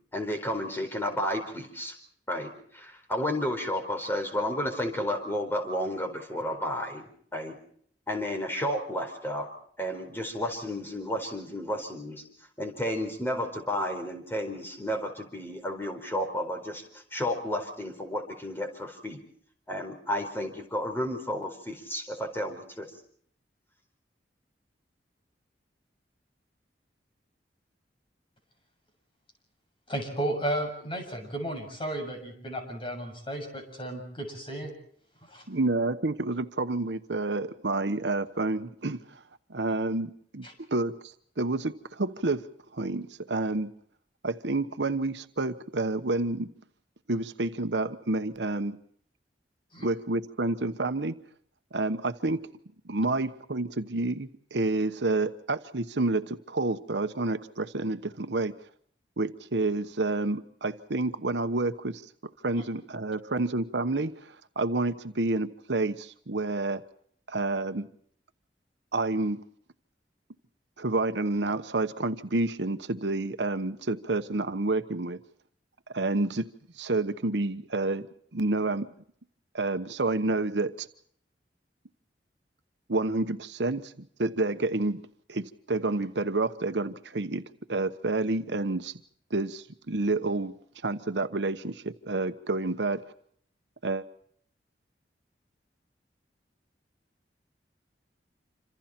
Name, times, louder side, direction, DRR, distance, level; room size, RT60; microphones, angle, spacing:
voice 1, 0.1-1.9 2.3-7.6 8.1-9.5 9.8-12.2 12.6-19.2 19.7-22.9, left 1 dB, 15° left, 4 dB, 4.4 m, -32 dB
voice 2, 29.9-34.7 35.2-35.4 40.4-40.5 49.7-49.9 62.5-62.6, right 1 dB, 30° left, 3 dB, 7.3 m, -34 dB
voice 3, 35.5-39.2 39.5-41.0 41.4-43.7 44.2-46.5 47.1-48.8 49.8-51.2 51.7-52.5 52.8-58.6 59.2-62.0 62.4-66.8 67.3-67.9 68.9-69.4 70.8-75.2 75.9-76.5 76.8-78.1 78.3-78.9 79.5-80.9 82.9-85.0 85.3-87.4 87.7-88.9 89.3-90.6 90.8-93.0 93.8-94.0, right 2 dB, 75° right, 9 dB, 1.1 m, -29 dB
27.5 x 27.0 x 4.4 m, 0.62 s
head